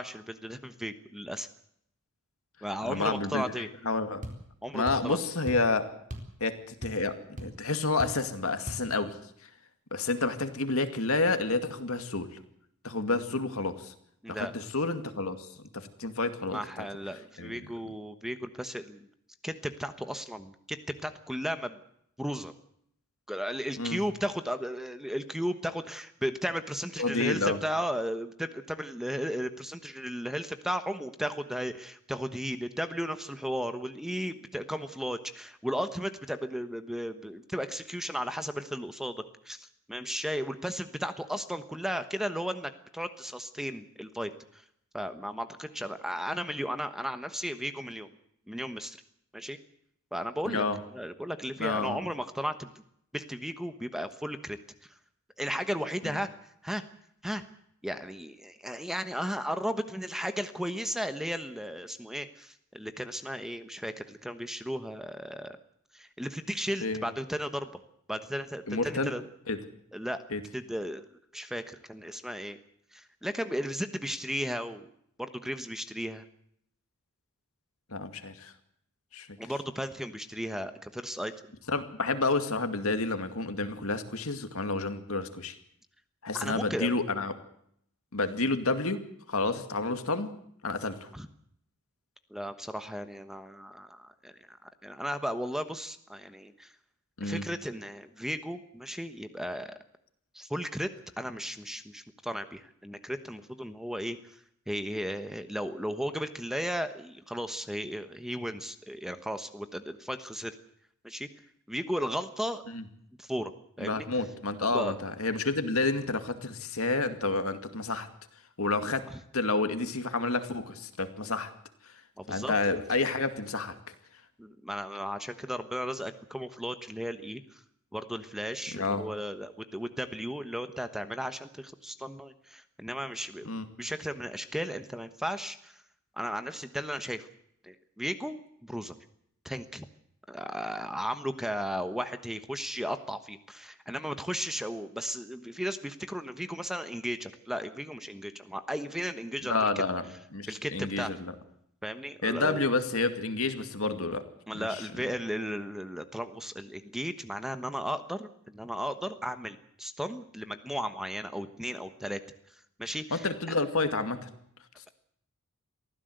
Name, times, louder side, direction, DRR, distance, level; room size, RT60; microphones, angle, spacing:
voice 1, 0.0-1.5 2.6-3.7 4.6-5.2 14.2-14.5 16.5-19.1 19.4-21.8 22.2-22.5 23.3-44.6 44.9-48.1 48.5-49.0 49.3-49.6 50.1-50.6 50.9-52.7 53.1-54.6 55.4-56.3 56.6-56.8 57.2-57.4 57.8-65.6 65.9-67.7 68.1-69.3 69.9-70.2 70.5-71.0 71.3-72.6 72.9-74.9 75.2-76.2 79.4-81.5 86.3-86.9 91.1-91.3 92.3-96.7 97.2-99.8 100.3-100.9 101.2-104.2 104.7-110.5 111.0-111.3 111.7-112.6 113.2-113.5 113.8-114.1 114.7-115.0 119.1-119.2 122.2-122.5 124.4-127.6 127.9-133.5 133.8-135.7 136.2-137.3 137.6-138.4 138.6-138.9 139.4-139.9 140.3-149.7 150.5-151.1 151.8-152.6 154.5-162.2 162.8-163.3, equal, ahead, 10 dB, 1.2 m, -35 dB
voice 2, 2.8-4.2 4.7-5.9 6.4-9.1 9.9-12.3 12.8-13.9 14.3-15.5 15.7-16.6 17.4-17.7 23.8-24.0 27.0-27.6 50.5-50.8 51.6-52.0 66.8-67.0 68.7-69.1 69.5-69.6 70.3-70.4 77.9-78.5 79.1-79.4 81.7-85.5 86.2-87.3 88.1-89.0 89.3-90.4 90.6-91.1 97.2-97.4 112.7-112.8 113.8-118.1 118.6-119.1 119.3-121.5 122.3-123.7 128.7-129.0 133.4-133.6 149.5-150.0 150.3-151.3 152.2-154.2 154.5-154.8 163.1-164.3, left 3 dB, 70° left, 8 dB, 2.3 m, -29 dB
sound 1, 4.2-4.4 4.9-5.1 5.5-5.7 6.1-6.3 6.6-7.1 7.4-7.5 8.0-8.2 8.7-8.8, equal, 35° right, 4.1 m, -38 dB
23.5 x 15.5 x 8.0 m, 0.70 s
head